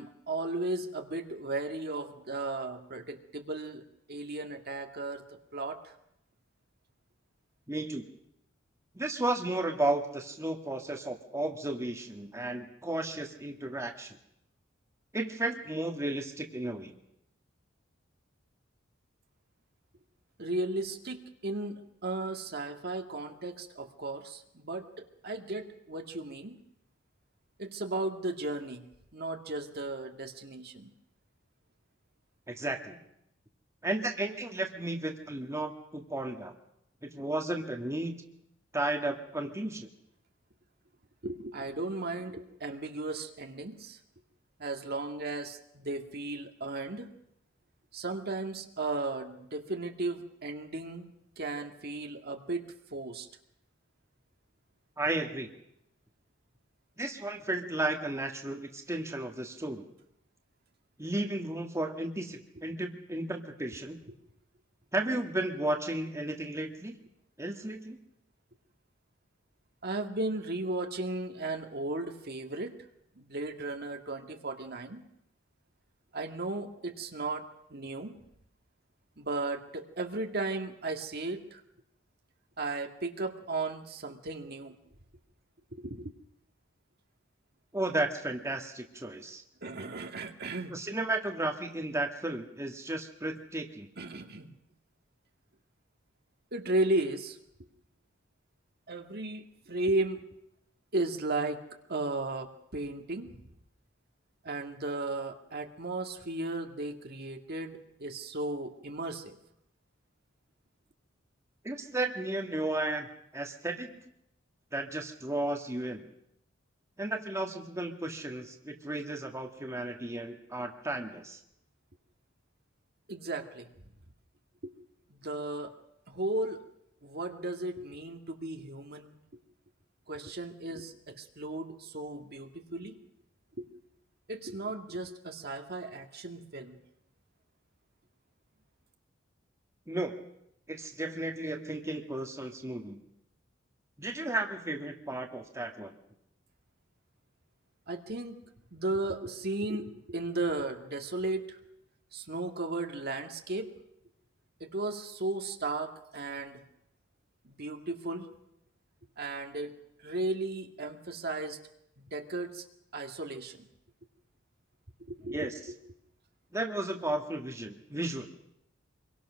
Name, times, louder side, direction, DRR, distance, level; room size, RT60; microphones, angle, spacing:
voice 1, 0.0-3.8 4.1-5.9 20.4-26.6 27.6-28.9 29.1-30.9 41.2-44.0 44.6-47.1 47.9-52.7 52.9-53.3 69.8-72.8 73.2-75.0 76.1-78.2 79.2-81.6 82.6-84.8 85.7-86.1 89.6-90.8 94.0-94.5 96.5-97.4 98.9-100.2 100.9-101.6 101.9-103.5 104.4-109.4 123.1-123.7 124.6-124.7 125.1-125.8 126.1-126.6 127.0-129.2 130.1-133.0 133.6-133.7 134.3-136.8 147.9-148.4 148.7-151.6 152.1-153.7 154.6-156.6 157.4-158.3 159.2-159.8 160.0-161.6 162.0-162.6 162.9-163.7 165.1-165.8, right 2 dB, 55° right, 4 dB, 2.1 m, -35 dB
voice 2, 7.7-8.1 8.9-14.2 15.1-16.9 32.5-33.0 33.8-36.5 37.0-38.2 38.7-39.9 55.0-55.5 57.0-59.9 61.0-64.0 64.9-67.0 67.4-68.0 87.7-89.4 90.7-93.9 111.6-113.1 113.3-113.9 114.7-116.1 117.0-121.4 139.9-140.2 140.7-143.0 144.0-145.9 165.3-165.5 166.5-168.3, right 1 dB, 15° right, 3 dB, 1.9 m, -34 dB
27.0 x 23.0 x 6.4 m, 0.79 s
head